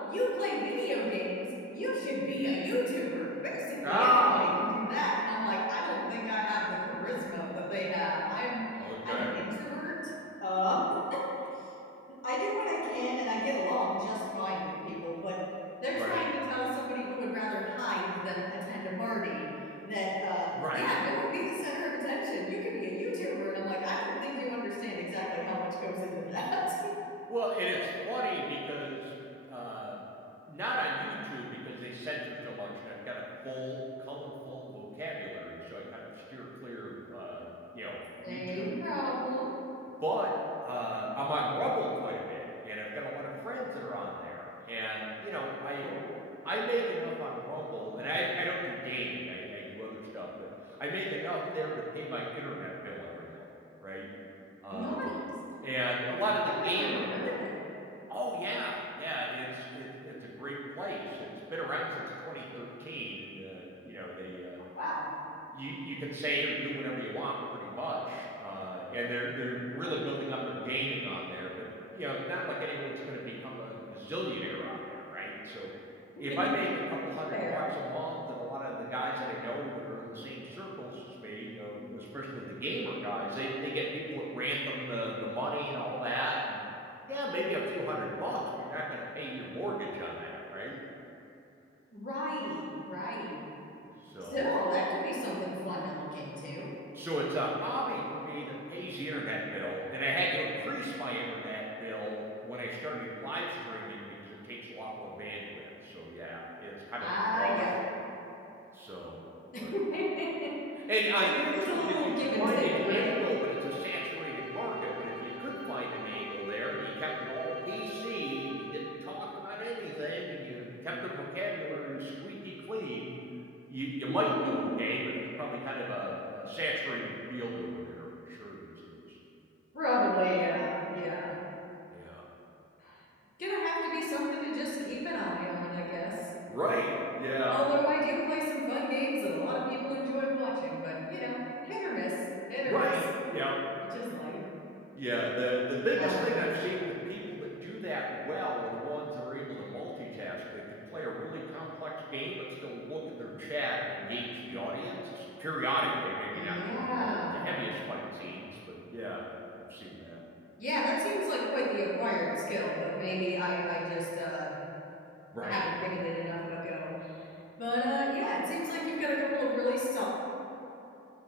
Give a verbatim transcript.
You play video games, you should be a YouTuber. Basically, anybody can Oh. do that. And I'm like, I don't think I have the charisma that they have. I'm I'm an Okay. introvert. Um, I do what I can, and I get along just fine with people, but they're Right. trying to tell somebody who would rather hide than attend a party that, uh, Right. yeah, don't be the center of attention. You could be a YouTuber. And I'm like, I don't think you understand exactly how much goes into that. Well, and it's funny because uh, not on YouTube because they censor so much, and I've got a full, colorful vocabulary, so I kind of steer clear of, uh, you know, YouTube. Same problem. But uh, I'm on Rumble quite a bit, and I've got a lot of friends that are on there. And, you know, I I make enough on Rumble, and I, I don't do gaming, I, I do other stuff, but I make enough there to pay my internet bill every month, right? Um, Nice. and a lot of the I've never gamers, heard of it. oh yeah, yeah, it's it's, it's a great place. It's been around since twenty thirteen. Uh, you know, they uh, Wow. you you can say or do whatever you want pretty much, uh, and they're they're really building up their gaming on there. But you know, not like anyone's going to become a zillionaire on there, right? So if I make a couple hundred Fair. bucks a month, and a lot of the guys that I know that are in the same circles as me, you know, especially the gamer guys, they, they get people that rant them the, the money and all that. And, yeah, maybe a few hundred bucks, but you're not going to pay your mortgage on that, right? Right, right. So, Still, that could be something fun to look into. so it's a hobby for me that pays the internet bill, and I had to increase my internet bill when I started live streaming because it takes a lot more bandwidth. So yeah, it's kind of I rough. get it. So, but, and I It's a little if give you and find take, an right? angle, but it's a saturated market. But if you could find an angle there, and you kept it all P C, you didn't talk about anything, and you kept the vocabulary squeaky clean, you, you might do okay, but it's probably kind of a, a saturated field over there for sure these days. Probably, yeah, yeah. Yeah. Gonna have to be something to just keep an eye on, I guess. Right. Yeah. Although I do play some fun games that a lot of people enjoy watching, but you know, hit or miss, hit or miss, Right. Yeah. which is life. Yeah. The the biggest thing Um, I've seen with people that do that well are the ones that are able to multitask. They can play a really complex game but still look at their chat and engage the audience periodically, maybe not the yeah. heaviest fight scenes, but yeah, I've seen that. Yeah, that seems like quite the acquired skill, but maybe I, I just uh, Right. haven't given it enough of a go. But uh, yeah, it seems like you've got a couple of really solid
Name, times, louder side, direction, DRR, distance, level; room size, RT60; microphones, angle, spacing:
voice 1, 0.1-10.0 10.4-11.2 12.2-15.4 15.8-19.4 19.8-26.9 38.2-39.6 45.8-46.2 54.7-55.2 56.5-57.5 64.7-65.1 77.3-77.6 91.9-93.4 94.3-96.7 107.0-107.7 109.5-110.5 111.2-111.3 111.7-113.1 124.1-124.2 129.7-131.4 132.8-133.0 133.4-136.2 137.5-142.1 142.5-142.9 143.9-144.4 146.0-146.2 156.3-157.5 160.6-164.5 165.4-167.3 167.6-170.1, equal, 50° left, -5 dB, 0.8 m, -33 dB
voice 2, 3.8-4.5 8.8-9.4 16.0-16.3 20.5-20.9 27.3-29.1 29.4-30.0 30.5-38.8 40.0-40.3 40.6-45.9 46.4-53.5 53.8-54.1 54.6-55.0 55.6-57.2 58.1-64.6 65.5-75.7 76.2-86.6 87.1-90.8 94.0-94.4 96.9-107.8 108.7-109.2 109.6-109.7 110.9-123.1 123.7-129.2 131.9-132.2 136.5-137.6 142.7-143.7 145.0-159.2 159.6-160.2 165.3-165.7, equal, 15° right, -4 dB, 0.4 m, -35 dB
sound 1, 111.6-119.1, equal, 40° right, 1.1 m, -42 dB
3.8 x 3.2 x 3.9 m, 2.8 s
head